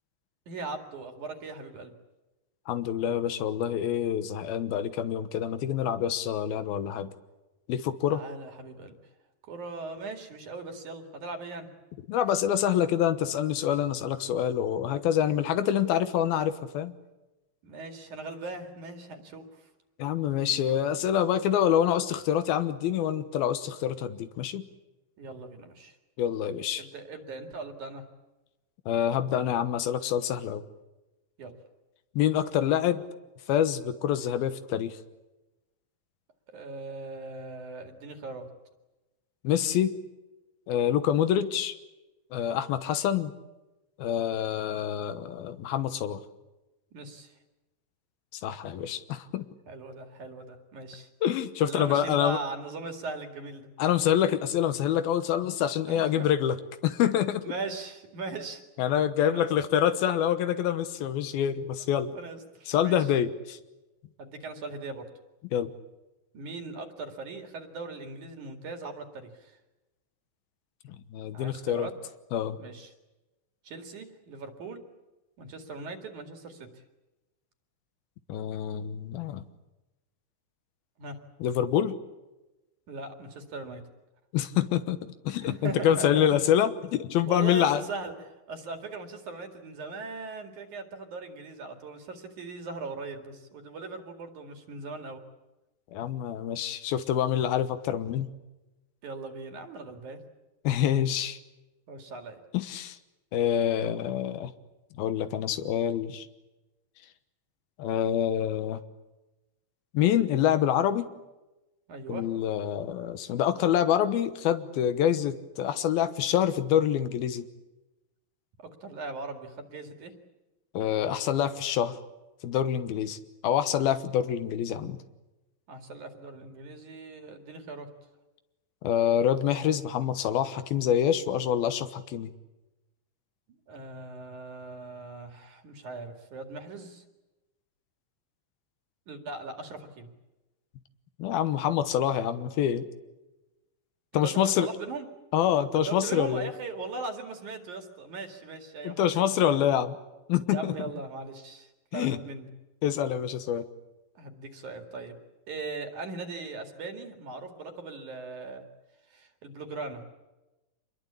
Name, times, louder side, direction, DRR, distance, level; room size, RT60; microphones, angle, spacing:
voice 1, 0.5-2.0 8.1-9.0 9.4-11.7 17.6-19.7 20.7-20.9 25.2-26.0 26.8-28.0 31.4-31.5 36.5-38.5 46.9-47.4 49.7-51.1 51.6-53.7 55.9-56.3 57.4-58.6 59.3-59.5 61.9-63.0 64.2-65.1 66.3-69.6 71.3-71.9 72.6-72.9 73.6-74.8 75.4-76.8 81.0-81.2 82.9-83.8 85.4-86.3 87.3-95.2 99.0-100.2 101.9-102.4 111.9-112.3 118.6-120.1 125.7-127.9 133.7-137.0 139.1-140.1 144.2-145.1 145.9-149.6 150.5-152.5 154.2-155.2 155.5-158.6 159.1-160.0, right 3 dB, 60° right, 6 dB, 3.5 m, -39 dB
voice 2, 2.7-7.1 7.7-8.2 12.1-16.9 20.0-24.6 26.2-26.9 28.9-30.6 32.2-33.0 33.5-35.0 39.4-39.9 40.7-41.8 42.3-43.3 44.0-46.2 48.3-49.4 51.2-52.4 53.8-56.6 56.8-57.5 58.8-62.1 62.7-63.6 65.5-65.7 71.1-71.9 72.3-72.6 78.3-79.4 81.4-82.0 84.3-85.0 85.2-87.8 95.9-98.3 100.6-101.4 102.5-103.0 103.3-104.5 104.9-106.3 107.8-108.8 109.9-111.1 112.1-117.5 120.7-122.0 122.4-123.2 123.4-125.0 128.8-132.3 141.2-142.9 144.1-144.7 145.3-146.5 148.8-150.0 150.3-150.7 151.9-152.2 152.8-153.7, left 10 dB, 85° left, 11 dB, 3.1 m, -26 dB
27.0 x 21.5 x 8.5 m, 1.0 s
omnidirectional pair, 4.2 m